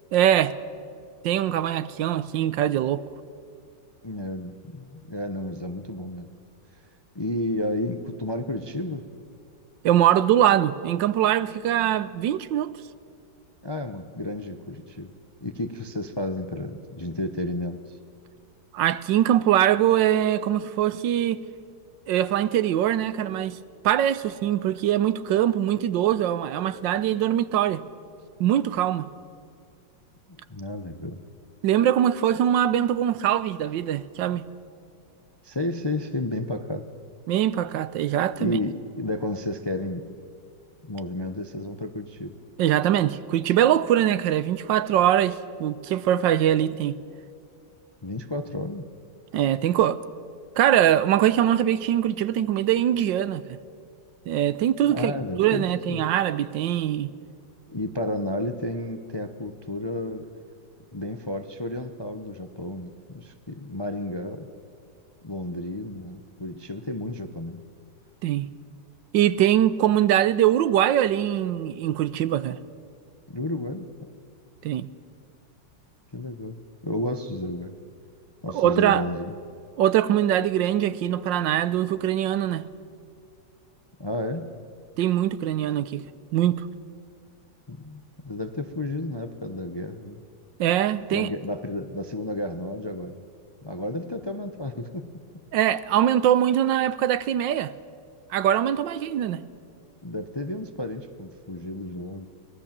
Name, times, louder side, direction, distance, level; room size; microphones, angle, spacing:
voice 1, 0.1-0.6 1.2-3.0 9.8-12.7 18.7-21.4 22.1-23.6 23.8-27.8 28.4-29.1 31.6-34.4 37.3-38.6 42.6-46.9 49.3-50.0 50.6-53.4 54.3-55.1 55.4-57.1 68.2-68.5 69.1-72.6 74.6-74.9 78.5-79.0 79.8-82.7 85.0-86.0 86.3-86.7 90.6-91.3 95.5-97.7 98.3-99.4, right 11 dB, 90° right, 1.4 m, -22 dB
voice 2, 4.0-6.3 7.1-9.0 13.6-15.1 15.4-18.0 30.3-31.2 35.4-36.8 38.4-40.1 40.8-42.3 48.0-48.9 54.9-56.0 57.7-60.3 60.9-64.5 65.2-67.6 73.3-73.9 76.1-77.7 78.4-79.3 84.0-84.5 87.7-90.2 91.1-93.2 93.6-95.1 100.0-102.3, left 1 dB, 30° left, 0.4 m, -32 dB
24.5 x 19.0 x 7.4 m
omnidirectional pair, 2.0 m